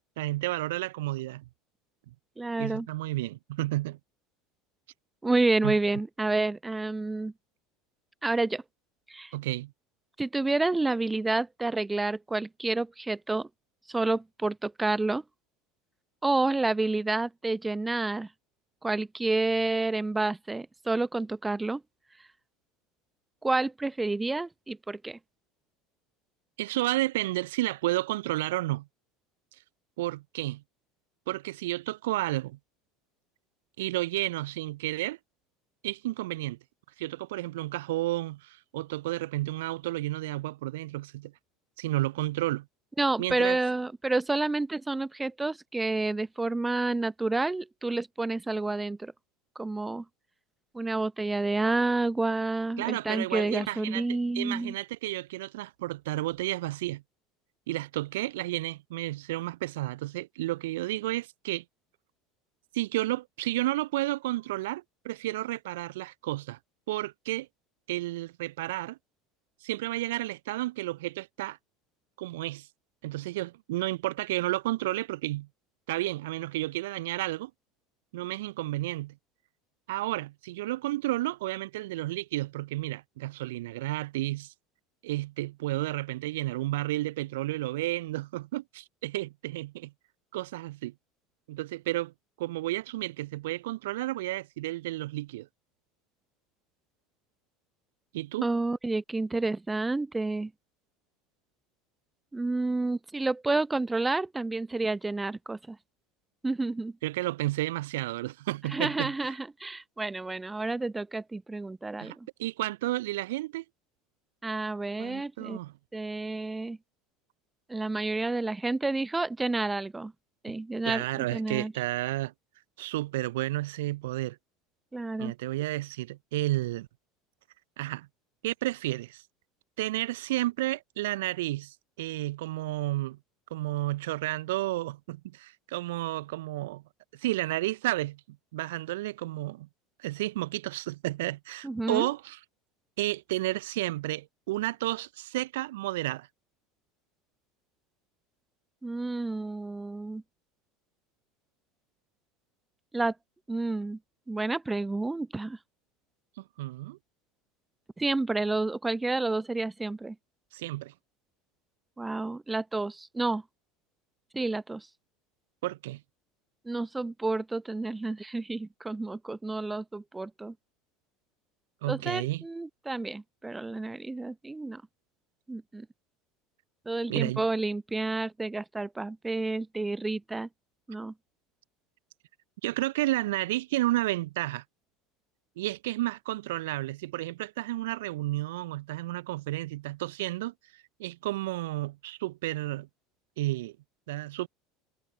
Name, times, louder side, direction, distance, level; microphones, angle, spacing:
voice 1, 0.2-1.4 2.6-4.0 5.6-5.8 9.3-9.7 26.6-28.9 30.0-30.6 31.3-32.6 33.8-35.2 35.8-36.6 37.0-41.3 41.8-42.6 43.2-43.6 52.8-54.0 54.3-57.0 57.7-61.6 62.7-66.6 66.9-67.5 67.9-69.0 69.6-71.6 72.2-72.7 73.0-75.5 75.9-77.5 78.1-79.1 79.9-84.5 85.0-89.9 90.3-90.9 91.5-92.1 92.4-95.5 98.1-98.5 107.0-109.1 112.0-113.6 115.0-115.7 120.9-122.3 122.8-124.4 125.2-126.9 127.8-128.1 128.4-129.2 129.8-133.2 133.5-136.8 137.2-138.2 138.5-139.7 140.0-142.4 143.0-146.3 156.4-157.0 160.5-160.9 165.6-166.0 171.8-172.4 177.1-177.4 182.6-184.6 185.6-192.9 193.4-193.7 194.1-194.5, right 17 dB, 65° right, 0.7 m, -31 dB
voice 2, 2.4-2.9 5.2-7.3 8.2-8.6 9.1-9.3 10.2-13.5 13.9-15.2 16.2-18.3 18.8-21.8 23.4-25.2 43.0-49.1 49.6-50.0 50.7-54.7 98.4-100.5 102.3-105.8 106.4-106.9 108.7-112.3 114.4-115.6 115.9-116.8 117.7-120.1 120.4-121.7 124.9-125.3 141.6-142.1 148.8-150.2 152.9-153.1 153.5-154.0 154.3-155.6 158.0-160.1 162.0-163.4 164.3-164.9 166.6-170.5 171.9-174.8 175.5-175.9 176.9-180.5 180.9-181.1, right 3 dB, 10° right, 0.9 m, -29 dB
figure-of-eight pair, 70°, 0 cm